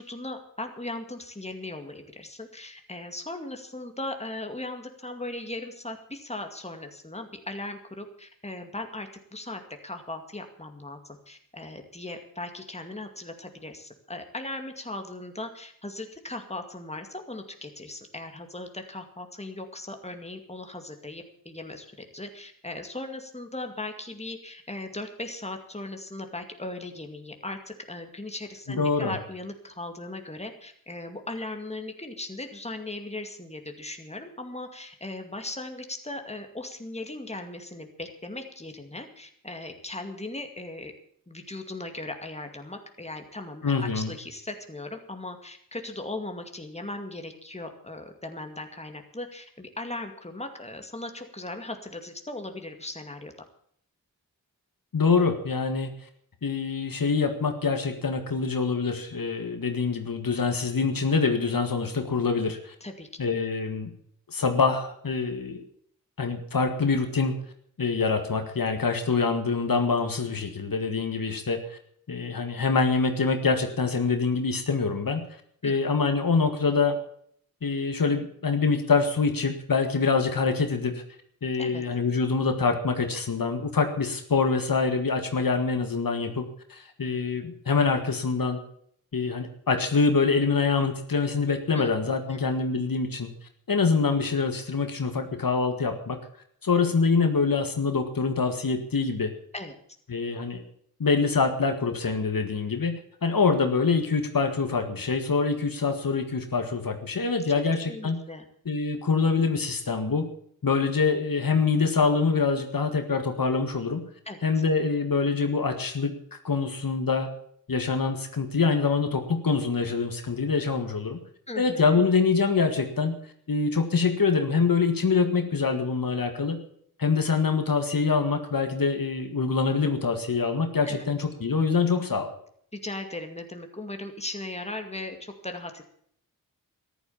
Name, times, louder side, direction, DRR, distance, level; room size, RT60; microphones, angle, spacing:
voice 1, 0.0-21.9 22.1-40.9 41.3-53.3 62.8-63.1 75.6-75.8 81.6-81.8 91.7-92.4 99.5-99.8 107.9-108.4 114.3-114.4 121.5-122.0 130.9-131.1 132.7-135.8, left 2 dB, 20° left, 5 dB, 2.2 m, -38 dB
voice 2, 28.7-29.1 43.6-44.1 54.9-55.9 56.4-62.8 63.2-63.9 64.3-65.6 66.2-67.4 67.8-71.8 72.1-75.2 75.6-77.0 77.6-81.0 81.4-88.6 89.1-93.3 93.7-96.2 96.6-99.3 100.1-100.6 101.0-108.2 108.7-110.3 110.6-114.0 114.4-116.1 116.4-117.3 117.7-121.2 121.6-123.2 123.5-126.6 127.0-132.3, left 4 dB, 70° left, 6 dB, 1.8 m, -25 dB
14.0 x 11.0 x 7.1 m, 0.64 s
wide cardioid pair, 80°, 35 cm